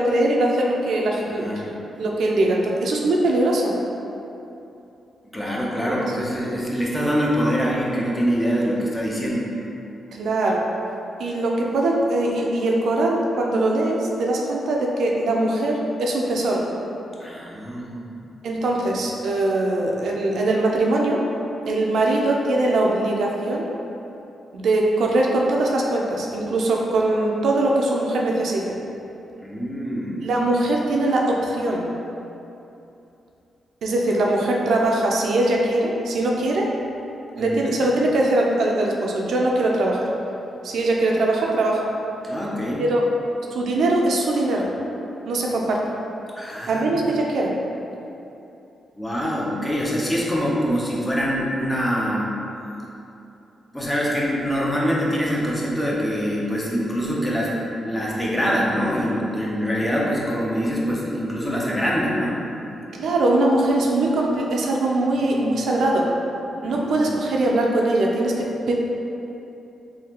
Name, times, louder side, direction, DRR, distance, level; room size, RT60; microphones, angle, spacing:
voice 1, 0.0-1.5 2.0-3.7 10.1-10.6 11.2-16.7 18.4-21.2 21.6-23.7 24.5-28.6 30.2-31.8 33.8-36.7 37.3-40.1 40.6-41.9 42.8-43.0 43.5-44.7 45.3-45.9 46.7-47.5 63.0-66.1 66.6-68.7, right 2 dB, 75° right, -1 dB, 0.4 m, -21 dB
voice 2, 1.2-1.8 5.3-9.5 17.2-18.0 29.4-30.2 37.4-37.8 42.2-42.8 46.4-46.9 48.9-52.4 53.7-63.0 66.5-67.1, equal, 15° left, -5 dB, 0.7 m, -24 dB
3.9 x 2.7 x 2.9 m, 2.8 s
cardioid pair, 90°, 0 cm